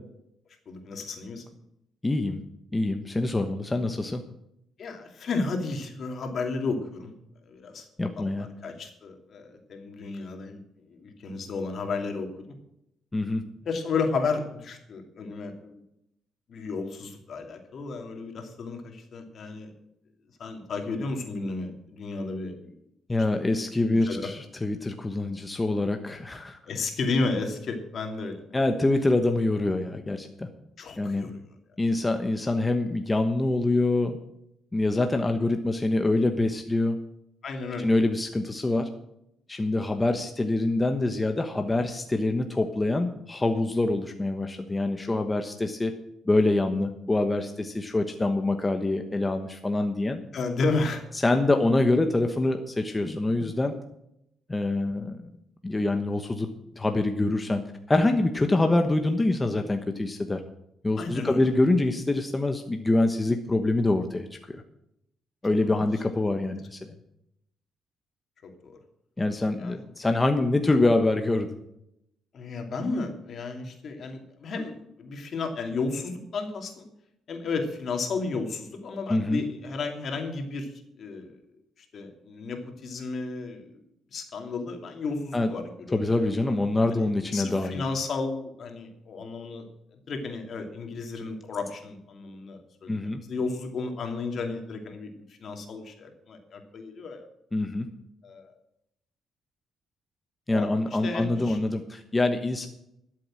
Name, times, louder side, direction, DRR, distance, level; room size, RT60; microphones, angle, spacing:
voice 1, 0.7-1.4 4.8-7.1 7.5-7.9 8.4-10.6 10.9-12.6 13.7-15.8 16.5-19.7 20.4-22.7 23.3-23.4 23.9-24.3 26.6-28.7 30.8-31.4 37.4-37.9 50.3-51.0 61.0-61.4 68.4-68.8 69.6-69.8 72.3-76.9 77.3-80.7 81.0-81.3 81.9-83.8 84.1-86.0 86.9-89.7 90.1-95.1 95.4-97.2 98.2-98.5 100.5-101.6, left 3 dB, 55° left, 4 dB, 2.7 m, -33 dB
voice 2, 2.0-2.4 2.7-4.2 8.0-8.5 13.1-13.4 23.1-26.6 28.5-30.5 31.0-31.3 31.8-34.2 34.7-37.0 37.8-38.9 39.5-45.9 46.3-50.2 51.2-53.7 54.5-55.2 55.6-56.5 56.8-57.6 57.9-60.4 60.8-64.3 64.5-64.6 65.4-66.9 69.2-71.5 79.1-79.4 85.3-85.5 85.9-87.8 92.9-93.2 97.5-97.9 100.5-102.7, left 2 dB, 20° left, 5 dB, 1.1 m, -25 dB
12.5 x 7.7 x 7.7 m, 0.79 s
cardioid pair, 90°, 0 cm